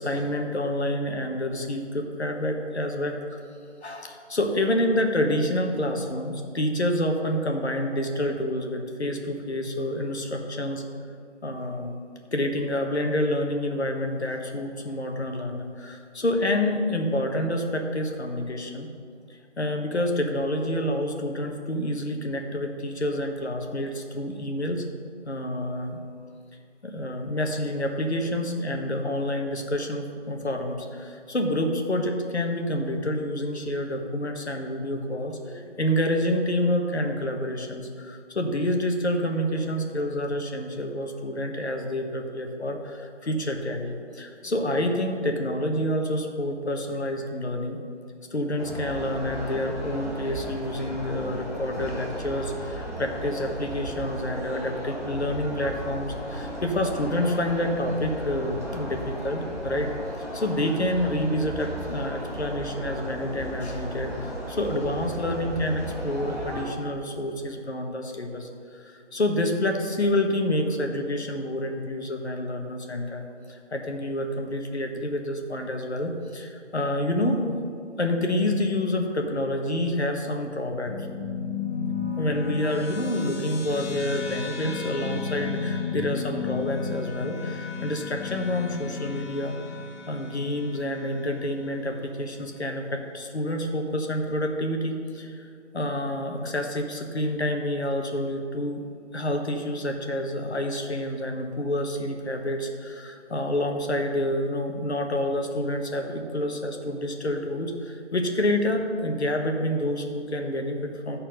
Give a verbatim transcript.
assignment online and receive quick feedback as well. So even in the traditional classrooms, teachers often combine digital tools with face-to-face so instructions, uh, creating a blended learning environment that suits modern learner. So an important aspect is communication, uh, because technology allows students to easily connect with teachers and classmates through emails, uh, uh, messaging applications, and online discussion forums. So groups projects can be completed using shared documents and video calls, encouraging teamwork and collaborations. So these digital communication skills are essential for students as they prepare for future career. So I think technology also support personalized learning. Students can learn at their own pace using uh, recorded lectures, practice applications, and adaptive learning platforms. If a student find a topic uh, difficult, right, so they can revisit ex- uh, explanation as many times as needed. So advanced learning can explore additional resources beyond the syllabus. So this flexibility makes education more inclusive and learner centered. I think you are completely agree with this point as well. Uh, you know, increased use of technology has some drawbacks. When we are you know, looking for their benefits alongside, there are some drawbacks as well. And distraction from social media, uh, games, and entertainment applications can affect students' focus and productivity. Uh, excessive screen time may also lead to health issues such as eye strains and poor sleep habits. Uh, alongside, uh, you know, not all the students have equal access to digital tools, which create a gap between those who can benefit from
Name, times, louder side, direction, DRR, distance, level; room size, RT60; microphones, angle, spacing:
voice 1, 0.0-3.4 3.8-10.8 11.4-12.0 12.3-18.9 19.6-24.8 25.2-26.0 26.8-47.8 48.3-77.6 78.0-80.9 82.2-89.6 90.1-95.5 95.7-98.8 99.1-111.2, left 1 dB, 65° left, 3 dB, 1.2 m, -28 dB
sound 1, 48.6-66.6, equal, 5° left, 1.9 m, -35 dB
sound 2, 80.8-91.6, left 6 dB, 20° left, 1.4 m, -33 dB
12.0 x 4.3 x 5.3 m, 2.2 s
figure-of-eight pair, 160°, 35 cm